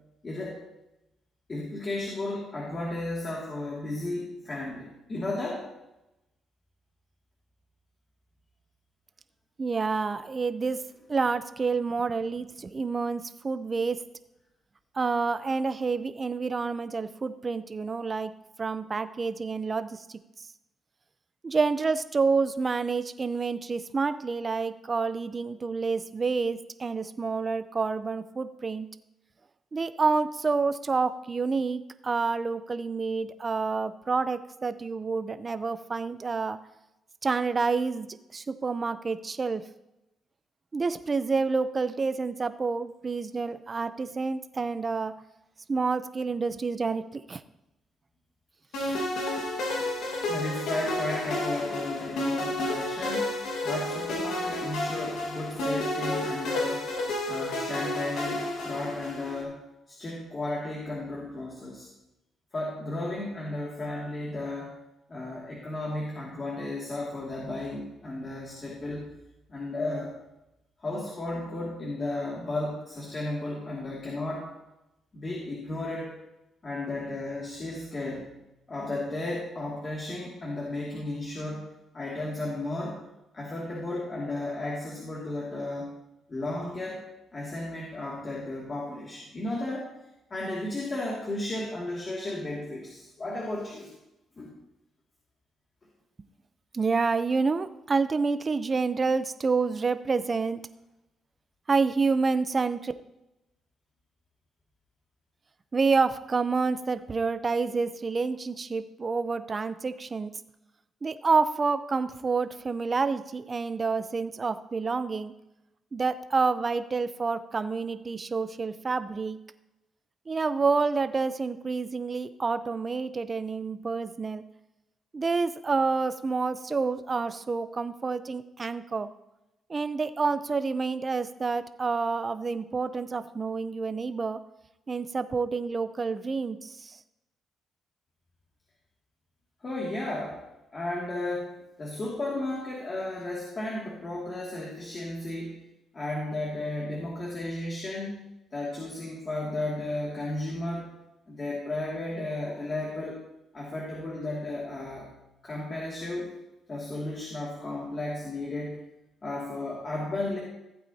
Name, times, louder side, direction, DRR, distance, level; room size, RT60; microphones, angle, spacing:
voice 1, 0.2-0.6 1.5-5.7 50.3-53.3 53.6-56.9 57.3-59.6 59.9-61.9 62.5-64.8 65.1-69.1 69.5-70.1 70.8-74.5 75.1-76.1 76.6-78.3 78.7-81.7 81.9-83.0 83.3-85.9 86.3-87.0 87.3-89.9 90.3-93.9 94.4-94.5 139.6-140.4 140.7-145.6 145.9-148.2 148.5-150.9 151.3-153.2 153.5-155.1 155.4-156.3 156.7-158.8 159.2-160.4, left 2 dB, 35° left, -4 dB, 2.4 m, -34 dB
voice 2, 9.6-14.1 14.9-18.3 18.6-20.2 21.4-28.9 29.7-36.6 37.2-38.1 38.3-39.6 40.7-45.1 45.7-47.4 48.8-49.1 96.7-100.6 101.7-102.9 105.7-110.4 111.0-115.3 115.9-119.4 120.3-124.4 125.1-129.1 129.7-134.4 134.9-137.0, right 4 dB, 35° right, 11 dB, 0.6 m, -28 dB
sound 1, 48.7-59.4, left 1 dB, 85° left, 1.8 m, -31 dB
15.0 x 8.4 x 2.8 m, 0.92 s
cardioid pair, 90°, 0 cm